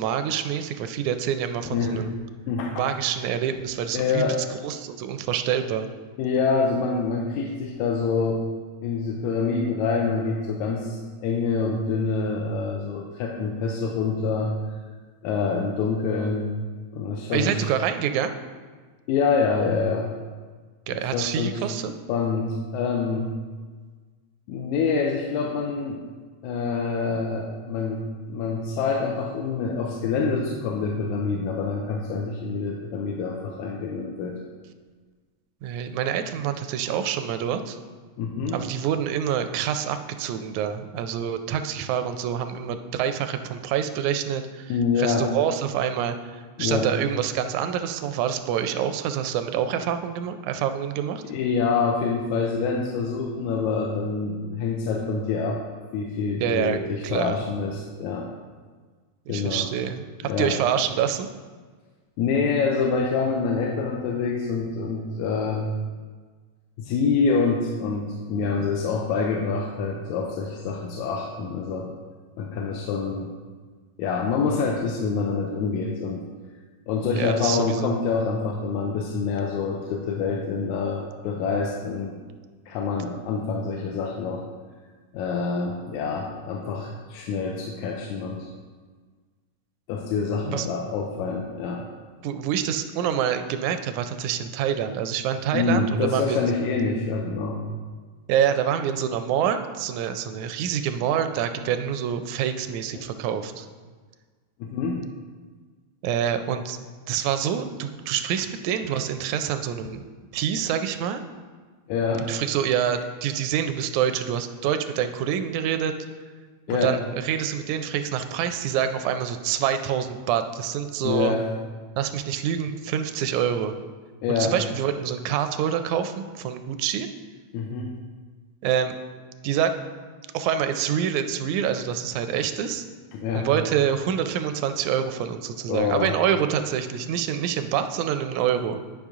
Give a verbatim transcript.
magisch mäßig, weil viele erzählen ja immer von so einem magischen Erlebnis, weil das so ja. übelst groß ist und so unvorstellbar. Ja, also man, man kriecht sich da so in diese Pyramiden rein, man geht so ganz enge und dünne äh, so Treppenpässe runter äh, im Dunkeln. Und das Ihr seid sogar reingegangen? Ja, ja, ja, ja. Geil. Hat es viel gekostet? Spannend. Ähm, nee, also ich glaube, man, äh, man, man zahlt einfach, um aufs Gelände zu kommen, der Pyramiden, aber dann kannst du eigentlich in jede Pyramide einfach reingehen, wenn du willst. Meine Eltern waren tatsächlich auch schon mal dort, mhm. aber die wurden immer krass abgezogen da. Also Taxifahrer und so haben immer dreifache vom Preis berechnet, ja. Restaurants auf einmal. Stand ja. da irgendwas ganz anderes drauf? War das bei euch auch so? Also hast du damit auch Erfahrungen gemacht? Erfahrungen gemacht? Ja, auf jeden Fall. Sie werden es versuchen, aber dann hängt es halt von dir ab, wie viel ja, ja, du dich verarschen lässt. Ja. Ich genau. verstehe. Habt ja. ihr euch verarschen lassen? Nee, also weil ich war mit meinen Eltern unterwegs und, und äh, sie und, und mir haben sie es auch beigebracht, halt auf solche Sachen zu achten. Also man kann es schon, ja, man muss halt wissen, wie man damit umgeht. Und, Und solche ja, Erfahrungen kommt ja auch einfach, wenn man ein bisschen mehr so dritte Weltländer bereist, dann kann man anfangen, solche Sachen auch äh, ja, einfach schnell zu catchen und dass diese Sachen Was? auffallen. Ja. Wo, wo ich das unnormal gemerkt habe, war tatsächlich in Thailand. Also ich war in Thailand mhm, und da waren wir in, ähnlich, ja, genau. ja, ja, da waren wir in so einer Mall, so eine, so eine riesige Mall, da werden nur so Fakes-mäßig verkauft. Mhm. Äh, und das war so, du, du sprichst mit denen, du hast Interesse an so einem Piece, sag ich mal. Ja. Du fragst so, ja, die, die sehen, du bist Deutsche, du hast Deutsch mit deinen Kollegen geredet. Und ja. dann redest du mit denen, fragst nach Preis, die sagen auf einmal so zweitausend Baht. Das sind so, ja. lass mich nicht lügen, fünfzig Euro. Ja. Und zum Beispiel, wir wollten so einen Cardholder kaufen von Gucci. Mhm. Ähm, die sagt auf einmal, it's real, it's real, also dass es halt echt ist. Ja. Und wollte hundertfünfundzwanzig Euro von uns sozusagen. Oh. Aber in Euro tatsächlich, nicht in, nicht in Baht, sondern in Euro.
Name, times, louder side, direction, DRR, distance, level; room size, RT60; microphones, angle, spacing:
voice 1, 0.0-2.1 2.7-4.3 4.6-5.9 17.3-18.4 20.9-21.9 35.6-37.8 38.5-44.7 45.0-51.2 56.4-57.4 59.3-61.3 77.2-77.9 90.4-90.7 92.2-96.5 98.3-103.7 106.0-106.8 107.1-110.0 110.3-111.2 112.3-115.9 116.7-121.3 122.0-123.7 124.3-127.1 128.6-129.0 129.4-129.7 130.3-132.8 133.3-138.8, right 9 dB, 85° right, 9 dB, 1.9 m, -26 dB
voice 2, 1.7-2.0 2.5-3.0 3.9-4.4 6.2-8.5 8.8-14.5 15.2-16.5 16.9-17.7 19.1-20.1 20.9-21.7 22.1-23.3 24.5-26.0 26.4-34.4 38.2-38.6 44.7-45.3 46.6-46.9 51.2-55.6 55.9-58.3 59.3-59.7 60.2-60.6 62.2-65.7 66.8-71.9 72.4-73.3 74.0-76.2 76.9-82.2 82.7-84.4 85.1-88.5 89.9-91.8 95.5-97.6 102.9-103.0 104.6-105.0 111.9-112.3 116.7-117.0 121.0-121.5 124.2-124.5 127.5-127.9 133.1-133.5 135.7-136.2, left 5 dB, 90° left, 0 dB, 2.0 m, -26 dB
10.0 x 5.3 x 3.6 m, 1.5 s
omnidirectional pair, 3.3 m